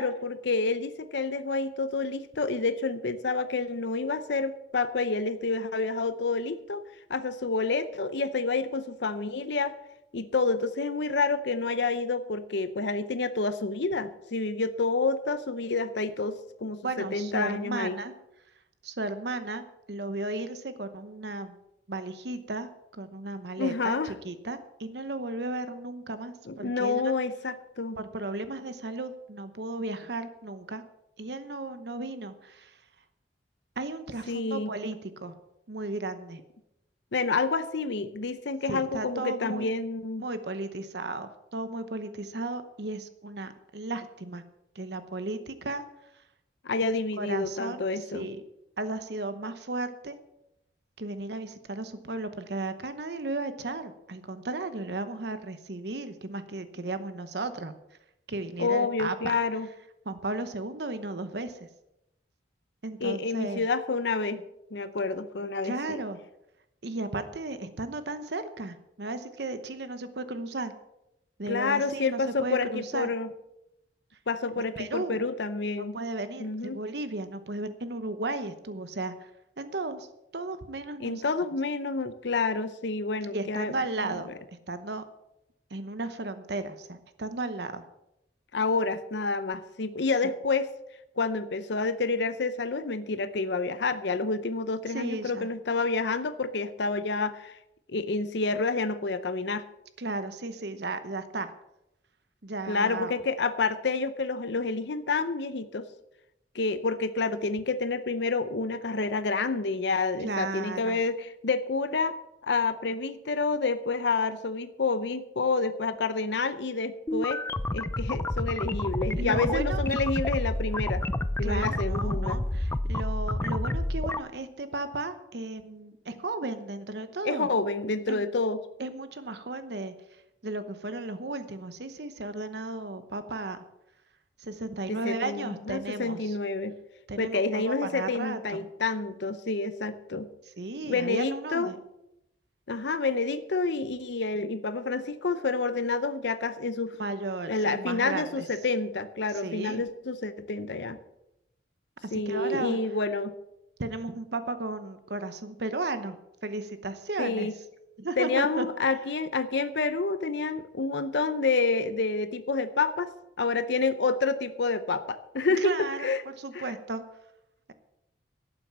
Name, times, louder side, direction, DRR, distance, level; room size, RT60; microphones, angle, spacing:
voice 1, 0.0-6.8 7.1-9.7 10.1-16.8 17.1-18.0 23.6-24.1 26.5-28.0 34.3-34.7 37.1-40.2 46.6-48.3 58.6-59.7 63.0-64.4 64.7-66.0 71.5-73.3 74.3-76.0 76.4-76.8 81.0-83.7 88.5-90.7 91.2-97.5 97.9-99.6 102.7-105.9 106.5-112.2 112.5-117.4 117.7-121.0 121.4-122.4 127.2-128.6 134.9-136.8 137.2-140.3 140.9-141.7 142.7-146.9 147.5-151.0 152.1-153.3 157.2-157.5 158.2-163.1 163.4-166.2 166.5-166.6, left 4 dB, 70° left, 12 dB, 0.7 m, -28 dB
voice 2, 16.8-18.1 18.8-21.6 21.9-27.0 28.0-30.8 31.2-32.8 33.8-35.3 35.7-36.4 38.7-39.7 40.2-44.4 44.7-45.8 46.8-46.9 47.2-48.4 48.8-50.2 51.0-57.7 58.3-59.3 60.1-61.7 62.8-63.6 65.6-66.2 66.8-70.7 71.4-73.1 74.5-75.2 75.8-79.3 79.6-80.1 80.3-81.3 83.3-84.3 84.7-85.0 85.7-87.8 94.9-95.5 100.0-101.5 102.4-103.1 110.2-111.0 119.2-119.8 121.4-127.5 128.1-128.2 128.8-129.9 130.4-133.6 134.4-136.4 137.1-138.7 140.6-141.8 147.0-148.5 149.3-149.8 152.0-152.8 153.8-156.2 156.4-157.5 158.0-158.7 165.6-166.1 166.4-167.0, right 2 dB, 65° right, 11 dB, 0.9 m, -34 dB
sound 1, 117.1-124.2, left 1 dB, 15° left, 0.4 m, -29 dB
12.0 x 8.9 x 7.3 m, 0.86 s
head